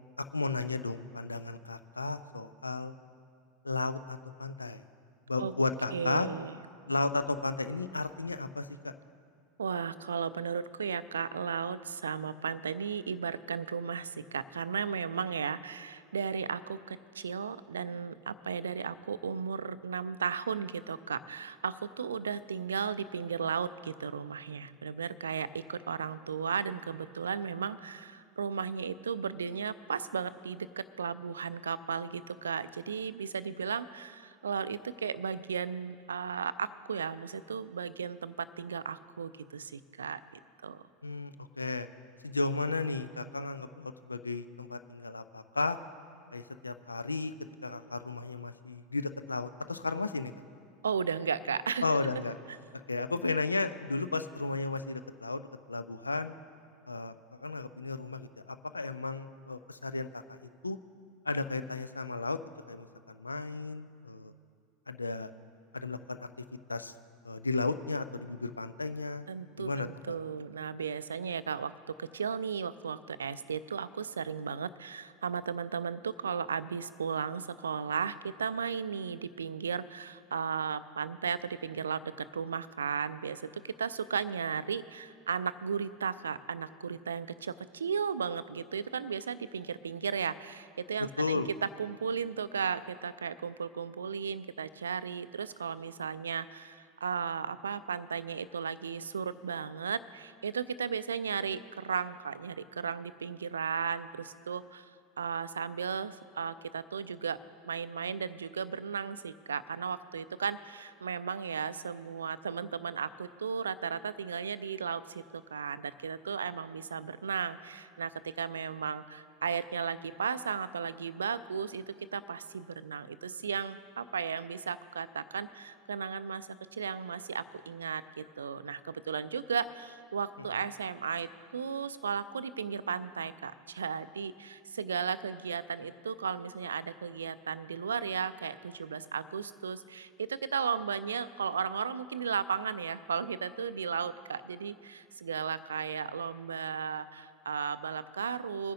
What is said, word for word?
aku mau nanya dong pandangan Kakak soal laut atau pantai. Ba buat Oke. Kakak, laut atau pantai ini artinya apa sih, Kak? Wah, kalau menurutku ya Kak, laut sama pantai ini ibaratkan rumah sih Kak. Karena memang ya, dari aku kecil dan apa ya, dari aku umur enam tahun gitu Kak, aku tuh udah tinggal di pinggir laut gitu rumahnya. Bener-bener kayak ikut orang tua dan kebetulan memang rumahnya itu berdirinya pas banget di deket pelabuhan kapal gitu Kak. Jadi bisa dibilang laut itu kayak bagian, eee, aku ya, maksudnya tuh bagian tempat tinggal aku gitu sih Kak, gitu. Mmm, oke. Sejauh mana nih Kakak nganggap laut sebagai tempat tinggal? Apakah kayak setiap hari ketika Kakak rumahnya masih di dekat laut atau sekarang masih nih? Oh udah enggak Kak. Oh, udah enggak. Oke, aku pengen nanya dulu pas rumahnya masih deket laut, deket pelabuhan, eee, Kakak nganggap ini rumah gitu ya, apakah emang, eee, keseharian Kakak itu ada kaitannya sama laut gitu? Kayak misalkan main, eee, ada ada melakukan aktivitas, eee, di lautnya atau di bibir pantainya, Tentu gimana tuh, Kak? tentu. Nah, biasanya ya Kak, waktu kecil nih, waktu-waktu S D tuh aku sering banget sama teman-teman tuh kalau abis pulang sekolah, kita main nih di pinggir, eee, pantai atau di pinggir laut dekat rumah kan. Biasa tuh kita suka nyari anak gurita Kak, anak gurita yang kecil-kecil banget gitu, itu kan biasa di pinggir-pinggir ya. Itu yang sering Betul. kita kumpulin tuh Kak, kita kayak kumpul-kumpulin, kita cari. Terus kalau misalnya Eee, apa, pantainya itu lagi surut banget, itu kita biasanya nyari kerang, Kak, nyari kerang di pinggiran, terus tuh, eee, sambil, eee, kita tuh juga main-main dan juga berenang sih, Kak. Karena waktu itu kan memang ya semua teman-teman aku tuh rata-rata tinggalnya di laut situ kan, dan kita tuh emang bisa berenang. Nah, ketika memang airnya lagi pasang atau lagi bagus, itu kita pasti berenang. Itu sih yang, apa ya, yang bisa aku katakan kenangan masa kecil yang masih aku ingat gitu. Nah, kebetulan juga waktu Mhm. S M A itu sekolahku di pinggir pantai, Kak. Jadi segala kegiatan itu kalau misalnya ada kegiatan di luar ya kayak tujuh belas Agustus, itu kita lombanya kalau orang-orang mungkin di lapangan ya, kalau kita tuh di laut, Kak. Jadi segala kayak lomba, eee, balap karung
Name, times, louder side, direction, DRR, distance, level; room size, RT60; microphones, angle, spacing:
voice 1, 0.2-2.9 3.6-4.8 5.3-6.3 6.9-8.9 41.0-41.9 42.2-45.8 46.3-47.3 47.6-50.3 51.8-52.4 52.9-56.3 56.9-60.4 60.6-60.8 61.3-62.4 62.7-64.3 64.9-65.3 65.7-66.3 66.7-66.9 67.2-69.3 69.6-70.1 91.2-91.5 130.5-130.7, left 3 dB, 80° left, 12 dB, 0.4 m, -34 dB
voice 2, 5.9-6.6 9.6-40.2 40.6-40.8 50.8-51.8 69.3-104.9 105.2-107.4 107.6-148.7, right 6 dB, 75° right, 16 dB, 0.3 m, -35 dB
21.5 x 10.0 x 2.7 m, 2.2 s
figure-of-eight pair, 80°, 0 cm